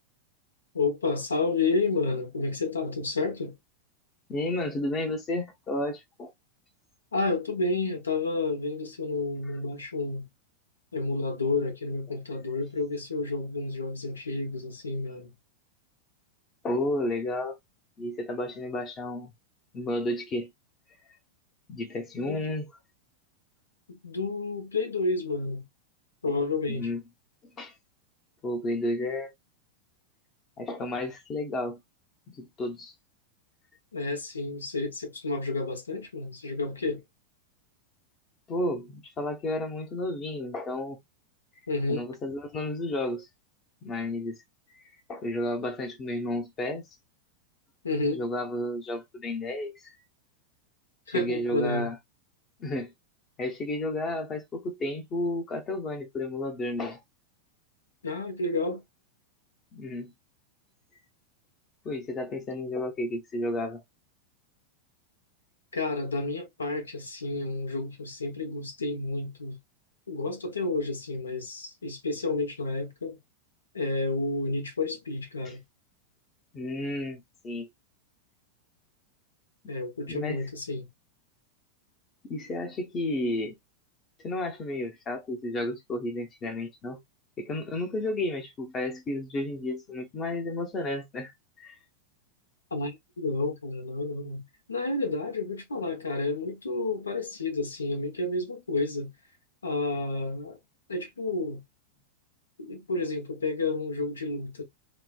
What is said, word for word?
Opa, salve aí, mano. Como é que você tá? Tudo certo? E aí, mano, tudo bem? E você? Tô ótimo. Ah, eu tô bem. Eu tava vendo se eu não, não baixo um emulador aqui no meu computador pra eu ver se eu jogo alguns jogos antigos, assim, mano. Pô, legal. E você tá baixando e baixar um emulador de quê? De P S um? Do Play dois, mano. Provavelmente. Uhum. Pô, o Play dois é, acho que é o mais legal de todos. É, sim. Você, você costumava jogar bastante, mano? Você jogava o quê? Pô, de falar que eu era muito novinho, então eu não Uhum. vou saber os nomes dos jogos. Mas eu jogava bastante com meu irmão os P E S, Uhum. jogava os jogos do Ben dez, cheguei a Legal. jogar. Aí eu cheguei a jogar faz pouco tempo o Castlevania por emulador mesmo. Ah, que legal. Uhum. Pô, e você tá pensando em jogar o quê? O que que você jogava? Cara, da minha parte, assim, é um jogo que eu sempre gostei muito. Gosto até hoje, assim, mas especialmente na época, é o Need for Speed, cara. Hum, sim. É, eu curti muito, Mas assim. e você acha que. Você não acha meio chato esses jogos de corrida antigamente, não? É que eu, eu nunca joguei, mas tipo, parece que os de hoje em dia são muito mais emocionantes, né? Ah, não, cara, não, não, não. Na realidade, eu vou te falar, cara, é muito parecido, assim, é meio que a mesma coisa. Ah, é tipo, por exemplo, pega um jogo de luta.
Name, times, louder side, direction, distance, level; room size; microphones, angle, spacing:
voice 1, 0.7-3.5 7.1-10.3 10.9-15.3 22.3-22.5 23.9-25.6 26.2-26.9 33.9-37.0 41.7-42.1 47.8-48.2 51.1-51.9 58.0-58.8 65.7-69.6 70.1-73.2 73.7-75.6 79.7-80.9 92.7-94.4 94.7-99.1 99.6-100.6 100.9-101.6 102.6-104.6, left 3 dB, 75° left, 0.7 m, -30 dB
voice 2, 4.3-6.3 16.6-17.6 18.0-19.3 19.7-20.5 21.7-22.7 26.3-26.4 26.7-27.0 27.6-27.7 28.4-29.3 30.6-31.8 32.3-32.9 38.5-41.0 41.9-43.3 43.8-44.4 44.7-44.8 45.1-46.8 48.1-50.0 51.1-52.0 52.6-52.9 53.4-57.0 59.7-60.1 61.8-63.8 75.4-75.5 76.5-77.7 80.1-80.5 82.3-83.6 84.2-87.0 87.4-91.3 91.6-91.8, left 1 dB, 25° left, 0.7 m, -32 dB
3.1 x 2.1 x 2.4 m
figure-of-eight pair, 90°, 0 cm